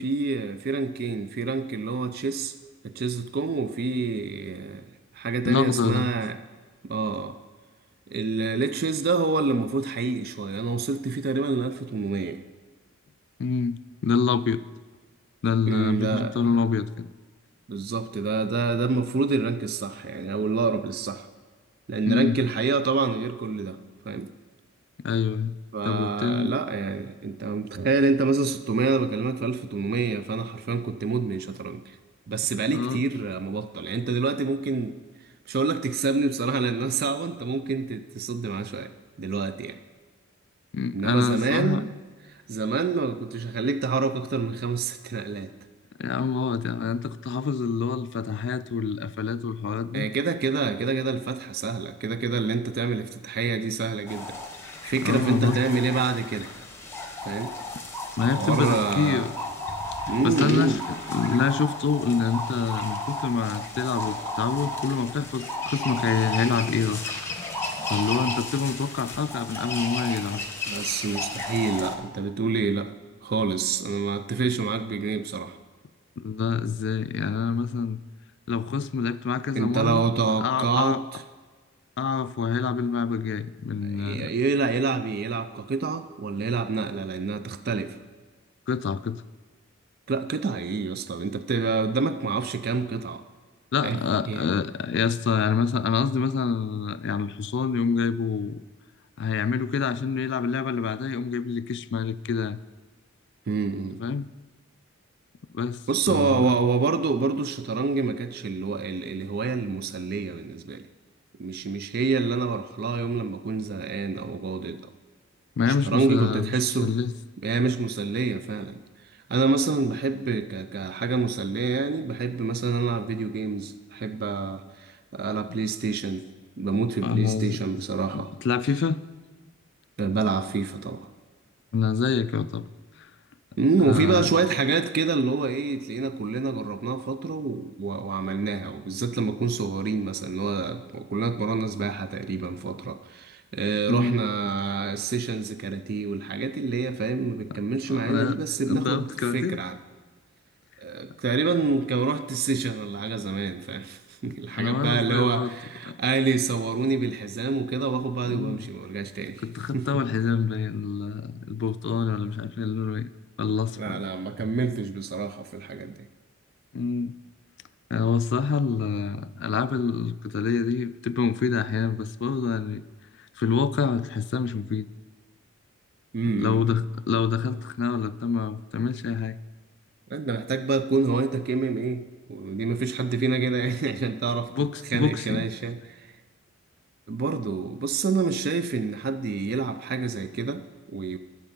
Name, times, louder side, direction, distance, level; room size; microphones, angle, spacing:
voice 1, 0.0-2.5 2.8-4.9 5.1-6.4 6.8-7.4 8.1-12.4 15.7-16.6 17.7-21.3 21.9-23.8 24.1-24.3 25.7-32.0 32.3-34.9 35.5-38.9 39.2-39.8 40.9-41.9 42.5-45.5 49.9-54.4 54.8-56.5 57.2-57.5 58.4-59.3 60.1-60.8 70.7-72.9 73.2-75.6 79.5-81.2 83.8-88.0 90.1-93.2 93.8-94.0 94.3-94.4 103.5-104.0 105.9-110.8 111.4-114.8 115.7-116.9 117.4-118.8 119.3-126.3 126.6-128.3 130.0-131.1 133.6-149.8 150.8-159.4 159.7-160.0 163.8-166.0 176.1-176.6 180.1-186.1 187.1-191.2, right 4 dB, 45° right, 0.4 m, -27 dB
voice 2, 5.5-6.1 13.4-14.6 15.4-17.1 22.1-22.4 25.0-25.6 25.8-26.5 32.7-33.0 40.7-41.8 46.0-50.1 55.0-55.6 58.2-59.3 60.2-67.0 67.9-70.4 76.2-78.0 78.5-80.1 80.4-81.0 82.0-84.3 88.7-89.2 93.7-98.6 99.2-102.6 104.0-104.3 105.5-105.8 106.1-106.4 115.6-116.5 116.8-117.1 127.0-127.6 128.1-129.0 131.7-132.7 133.8-134.2 143.9-144.2 147.5-147.6 147.9-148.4 148.7-149.6 154.5-155.5 155.9-156.0 158.3-158.6 159.4-163.1 163.4-164.0 166.7-167.2 167.9-172.8 173.4-174.9 176.4-179.4 184.5-185.5, left 6 dB, 55° left, 0.3 m, -26 dB
sound 1, 54.1-72.0, left 2 dB, 10° left, 0.9 m, -33 dB
11.0 x 7.9 x 5.2 m
head